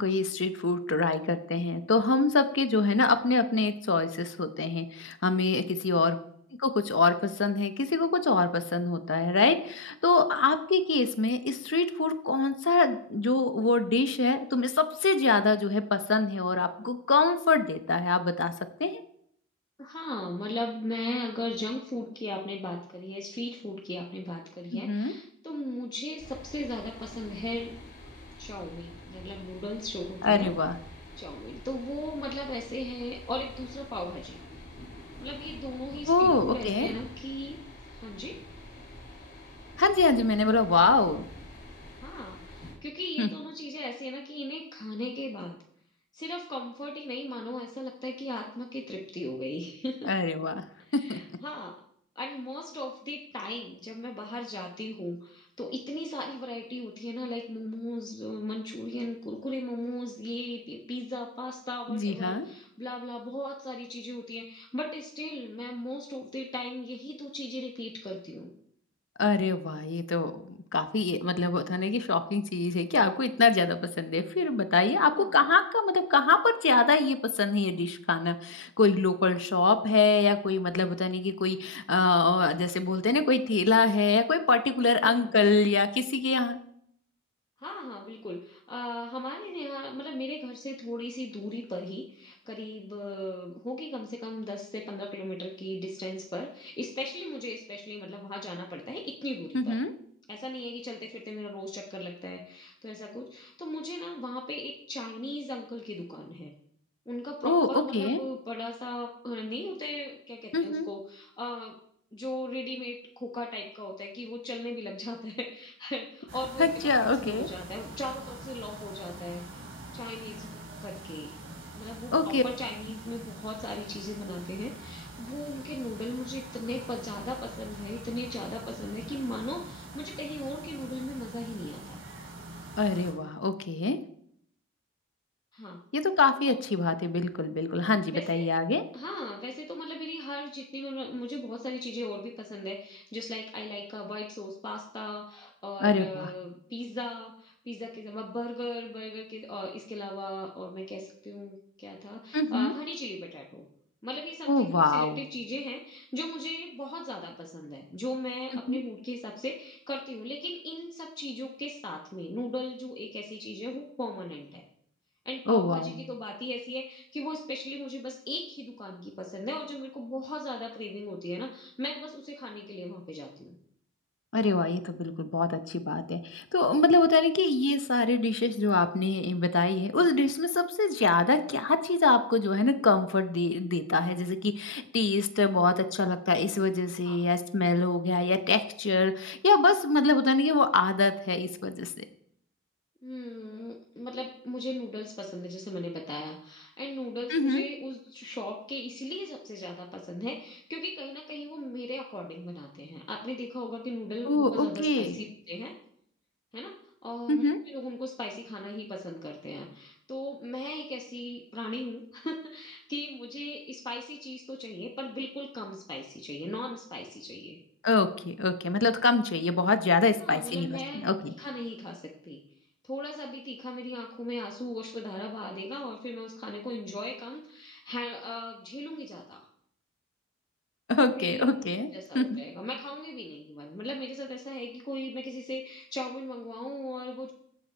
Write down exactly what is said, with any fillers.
कोई street food try करते हैं तो हम सबके जो है ना अपने अपने एक चॉइसेस होते हैं। हमें किसी और किसी को कुछ और पसंद है, किसी को कुछ और पसंद होता है, राइट? तो आपके केस में स्ट्रीट फूड कौन सा जो वो डिश है तुम्हें सबसे ज्यादा जो है पसंद है और आपको कंफर्ट देता है, आप बता सकते हैं? हाँ, मतलब मैं अगर जंक फूड की आपने बात करी है, स्ट्रीट फूड की आपने बात करी है, हम्म। तो मुझे सबसे ज़्यादा पसंद है चाउमीन, मतलब नूडल्स जो होते अरे हैं, वाह। चाउमीन। तो वो मतलब ऐसे हैं, और एक दूसरा पाव भाजी। मतलब ये दोनों ही ओ, स्ट्रीट फूड ओके। ऐसे हैं ना कि हाँ जी। हाँ जी, हाँ जी, मैंने बोला वाओ। हाँ, क्योंकि ये दोनों चीज़ें ऐसी हैं ना कि इन्हें खाने के बाद सिर्फ़ कम्फ़र्ट ही नहीं, मानो ऐसा लगता है कि आत्मा की तृप्ति हो गई। अरे वाह। हाँ, and most of the time जब मैं बाहर जाती हूँ, तो इतनी सारी वैरायटी होती है ना, लाइक मोमोज़, मंचूरियन, कुरकुरे मोमोज़, ये पि पिज़्ज़ा, पास्ता, जी व्हाटएवर, हाँ। ब्ला ब्ला, बहुत सारी चीज़ें होती हैं। बट स्टिल मैं मोस्ट ऑफ द टाइम यही दो चीज़ें रिपीट करती हूँ। अरे वाह! ये तो काफ़ी ये मतलब होता है ना कि शॉकिंग चीज़ है कि आपको इतना ज़्यादा पसंद है। फिर बताइए आपको हाँ। कहाँ का मतलब कहाँ पर ज़्यादा ये पसंद है ये डिश खाना? कोई लोकल शॉप है या कोई मतलब होता नहीं कि कोई अ, जैसे बोलते हैं ना कोई ठेला है या कोई पर्टिकुलर हाँ। अंकल या किसी के यहाँ? हाँ, हाँ, बिल्कुल। अ, हमारे यहाँ मतलब मेरे घर से थोड़ी-सी दूरी पर ही, करीब अ, होगी कम से कम दस से पंद्रह किलोमीटर की डिस्टेंस पर, स्पेशली मुझे स्पेशली मतलब वहाँ जाना पड़ता है, इतनी दूरी हुँ, पर। हुँ। ऐसा नहीं है कि चलते-फिरते मेरा रोज़ चक्कर लगता है, तो ऐसा कुछ। तो मुझे ना वहाँ पे एक चाइनीज़ अंकल की दुकान है। उनका ओह! Proper okay. मतलब बड़ा-सा अ, नहीं होते, क्या हुँ, कहते हैं हुँ। उसको, अ, जो रेडीमेड खोखा टाइप का होता है कि वो चलने भी लग जाता है और वो इतना अच्छा, बड़ा सा ओके। हो जाता है, चारों तरफ से लॉक हो जाता है, चाइनीज करके। मतलब वो ओके। प्रॉपर चाइनीज में बहुत सारी चीजें बनाते हैं। वो उनके नूडल मुझे इतने प- ज्यादा पसंद है, इतने ज्यादा पसंद है कि मानो मुझे कहीं और के नूडल में मजा ही नहीं आता। अरे वाह! ओके। हाँ। ये तो काफ़ी तो अच्छी बात है। बिल्कुल, बिल्कुल। हाँ जी, वैसे बताइए आगे? हाँ, वैसे तो मतलब मेरी हर जितनी भी म मुझे बहुत सारी चीज़ें और भी पसंद है। Just like I like a white sauce pasta और अरे वाह! पिज़्ज़ा, पिज़्ज़ा के अलावा बर्गर, बर्गर के अ, इसके अलावा और मैं कह सकती हूँ क्या था, हुँ, अ, हुँ। Honey chilli potato. मतलब ये ओह समथिंग कुछ वाओ! सिलेक्टिव चीज़ें हैं जो मुझे बहुत ज़्यादा पसंद है, जो मैं हुँ, अपने हुँ। मूड के हिसाब से करती हूँ। लेकिन इन सब चीज़ों के साथ में नूडल जो एक ऐसी चीज़ है वो परमानेंट है। एंड ओह पाव भाजी वाओ! की तो बात ही ऐसी है कि वो स्पेशली मुझे बस एक ही दुकान की पसंद है, और जब मेरे को बहुत ज्यादा क्रेविंग होती है ना, मैं बस उसे खाने के लिए वहां पे जाती हूँ। अरे वाह! ये तो बिल्कुल बहुत अच्छी बात है। तो मतलब होता है ना कि ये सारे डिशेज़ जो आपने बताई है, उस डिश में सबसे ज़्यादा क्या चीज़ आपको जो है ना कम्फ़र्ट दे देता है? जैसे कि टेस्ट बहुत अच्छा लगता है इस वज़ह से हाँ। या स्मेल हो गया या टेक्सचर या बस मतलब होता है ना कि वो आदत है इस वज़ह से? हम्म, मतलब मुझे नूडल्स पसंद है जैसे मैंने बताया। एंड नूडल्स हुँ, हुँ। मुझे उस शॉप के इसीलिए सबसे ज्यादा पसंद है क्योंकि कहीं ना कहीं वो मेरे अकॉर्डिंग बनाते हैं। आपने देखा होगा कि नूडल ओह! बहुत ज्यादा ओके। स्पाइसी होते हैं, है ना? और हुँ, हुँ। मोस्टली लोग उनको स्पाइसी खाना ही पसंद करते हैं। तो मैं एक ऐसी प्राणी हूँ कि मुझे स्पाइसी चीज़ तो चाहिए, पर बिल्कुल कम स्पाइसी चाहिए, नॉन स्पाइसी चाहिए। ओके, ओके मतलब कम चाहिए, बहुत ज़्यादा हाँ, स्पाइसी मतलब नहीं पसंद। मैं ओके। तीखा नहीं खा सकती। थोड़ा-सा भी तीखा मेरी आँखों में आँसू, अश्रुधारा बहा देगा, और फिर मैं उस खाने को एन्जॉय कम है अ, झेलूँगी ज़्यादा। तो ओके, मेरे लिए वो ओके। जैसा हो जाएगा। मैं खाऊँगी भी नहीं इवन, मतलब मेरे साथ ऐसा है कि कोई मैं किसी से चाउमीन मँगवाऊँ और वो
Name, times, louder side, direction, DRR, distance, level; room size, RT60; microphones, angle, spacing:
voice 1, 0.0-6.2 6.6-18.5 18.8-18.9 24.7-25.1 30.2-30.8 36.1-36.9 39.8-41.2 43.2-43.3 50.1-50.6 51.1-51.2 61.9-62.5 69.2-86.6 99.5-99.9 107.4-108.2 110.5-110.9 116.6-117.5 122.1-122.4 132.8-134.0 135.9-138.8 145.8-146.3 152.3-152.7 154.5-155.2 158.7-158.8 165.5-165.9 174.3-191.9 197.3-197.6 204.2-205.1 207.3-207.6 217.8-221.3 230.9-232.4, left 4 dB, 70° left, 11 dB, 0.9 m, -25 dB
voice 2, 19.8-27.7 28.4-30.5 31.2-34.4 35.2-37.6 37.9-38.4 42.0-45.6 46.1-50.1 50.8-51.8 52.1-68.5 75.0-75.3 85.0-85.3 87.6-99.8 100.3-106.5 107.1-111.8 112.1-119.6 119.9-120.5 120.8-121.4 121.8-132.0 135.5-135.8 136.5-136.6 138.1-138.5 138.9-153.6 154.0-164.6 165.2-173.6 187.0-187.2 193.0-205.8 206.5-217.6 220.1-222.4 222.8-229.4 231.0-231.4 231.9-237.3, left 1 dB, 20° left, 2 dB, 1.1 m, -38 dB
sound 1, 26.2-42.7, left 1 dB, 50° left, 3.9 m, -46 dB
sound 2, 116.3-133.1, right 2 dB, 70° right, 4.1 m, -44 dB
15.0 x 7.9 x 4.5 m, 0.66 s
head